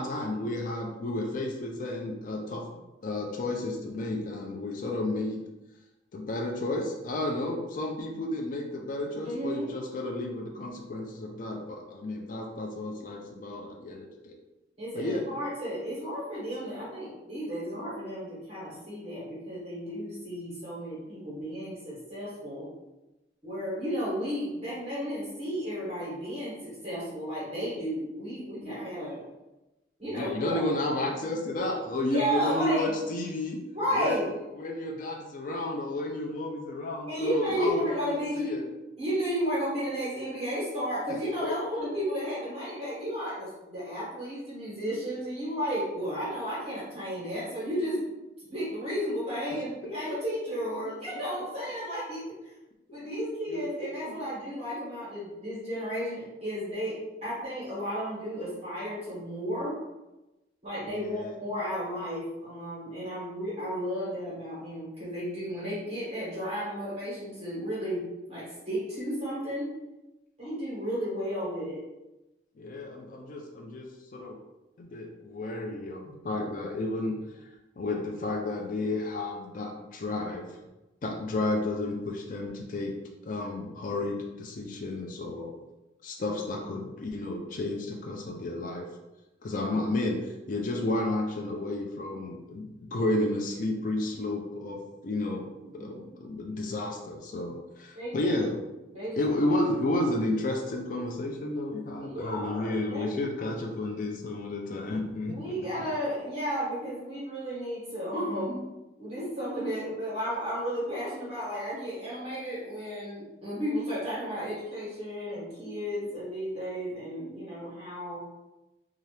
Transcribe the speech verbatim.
time we had we were faced with certain uh, tough uh, choices to make, and we sort of made the better choice. I don't know. Some people didn't make the better choice, but you Mm-hmm. just gotta live with the consequences of that. But I mean, that's that's what life's about at the end of the day. It's But it's yeah, hard to it's hard for them to I think these days it's hard for them to kind of see that because they do see so many people being successful where you know we back in the day we didn't see everybody being successful like they do. We we kind of had a you yeah, know you don't more even have access to that, or you you yeah only like watch T V right when when your dad is around or when your mom is around. and you know So you how weren't can gonna you see be it? you knew you weren't gonna be the next N B A star because you know those were the people that had the money back. You know, like the the athletes, the musicians, and you like, well, I know I can't obtain that, so you just picked the reasonable thing and became a teacher, or you know what I'm saying? Like, but these kids, and that's what I do like about the this generation is they. I think a lot of them do aspire to more. Like they want Yeah, more out of life, um, and I re- I love that about them because they do when they get that drive and motivation to really like stick to something, they do really well with it. yeah. I'm I'm just I'm just sort of a bit wary of the fact that even with the fact that they have that drive, that drive doesn't push them to take um hurried decisions or stuffs that could, you know, change the course of their life. Because I'm, I mean, you're just one action away from going in a slippery slope of, you know, uh, disaster. So, They but do, yeah, they it do. it was it was an interesting conversation that we had, and I Yeah, mean, we yeah. should catch up on this some other time. We gotta, yeah, because we really need to. Um, this is something that that I'm I'm really passionate about. Like I get animated when when people start talking about education and kids of these days, and you know how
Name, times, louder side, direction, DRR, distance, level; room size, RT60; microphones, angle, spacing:
voice 1, 0.0-2.7 3.0-5.4 6.1-14.3 14.9-15.3 28.6-28.8 30.1-33.6 33.9-34.3 34.5-38.6 41.1-41.6 49.5-49.6 49.9-50.0 51.1-51.2 52.9-53.2 53.5-53.9 60.9-61.3 72.6-74.4 74.8-77.1 77.8-80.4 81.0-82.9 83.2-85.5 86.0-88.9 89.4-95.5 95.8-98.6 99.2-105.6, left 2 dB, 45° left, 1 dB, 0.4 m, -32 dB
voice 2, 9.2-9.7 14.8-22.7 23.4-29.2 30.0-30.6 32.1-32.9 33.7-34.2 37.1-38.5 39.0-48.0 48.5-52.3 52.9-59.8 60.6-68.0 68.3-69.7 70.4-71.8 86.2-86.7 89.5-89.7 95.7-96.1 97.9-98.4 98.9-99.4 102.0-103.2 105.3-108.6 109.0-118.2, equal, 35° right, -8 dB, 1.3 m, -33 dB
2.7 x 2.3 x 3.2 m, 1.0 s
head